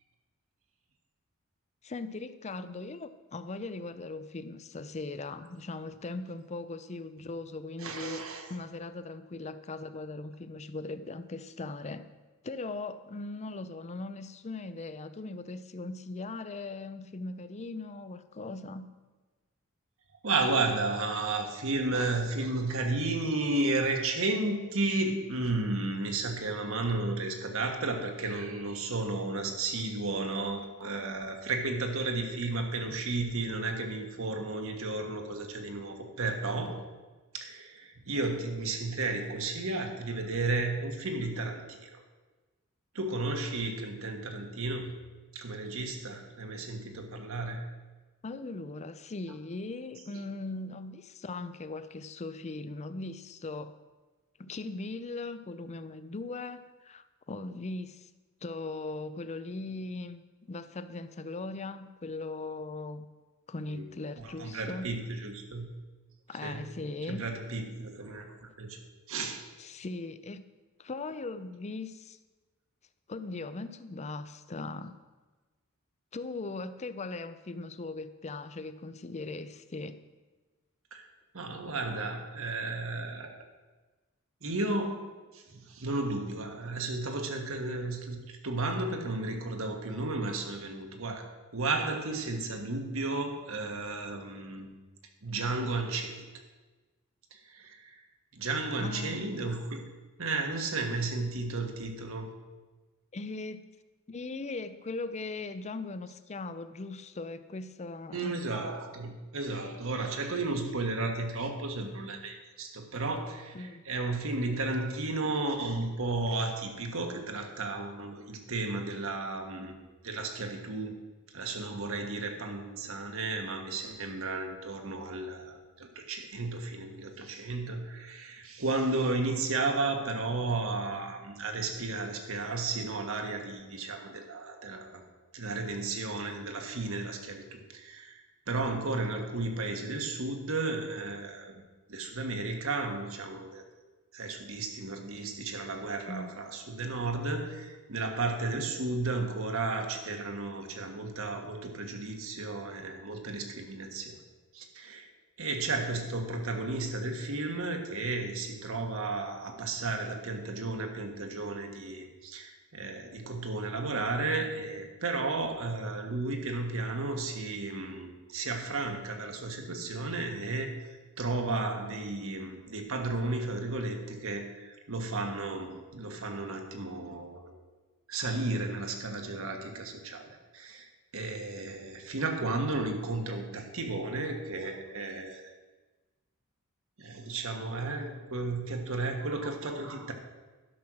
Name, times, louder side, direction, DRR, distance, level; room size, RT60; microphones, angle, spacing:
voice 1, 1.8-8.2 8.5-12.1 12.4-18.9 48.2-53.7 54.4-58.1 58.4-60.2 60.5-63.1 63.5-65.0 66.3-67.2 69.6-70.4 70.8-72.2 73.1-74.9 76.1-80.0 98.8-99.3 103.1-103.7 104.1-108.4 113.5-113.8 146.1-146.4, left 3 dB, 30° left, 12 dB, 0.5 m, -39 dB
voice 2, 7.8-8.5 20.2-36.8 37.3-42.0 42.9-44.9 45.3-47.6 50.1-50.2 63.7-63.8 64.2-65.7 66.4-66.6 67.1-68.8 69.1-69.5 80.9-81.1 81.3-83.4 84.4-85.1 85.3-94.7 95.2-96.2 97.3-98.0 98.3-99.8 100.2-102.3 108.1-119.7 120.0-120.9 121.3-135.0 135.3-138.2 138.5-141.5 141.9-143.6 144.1-154.2 154.5-155.1 155.4-170.7 171.2-177.5 178.1-185.5 187.0-190.1, right 3 dB, 65° right, 5 dB, 1.4 m, -33 dB
12.0 x 6.1 x 6.2 m, 1.2 s
head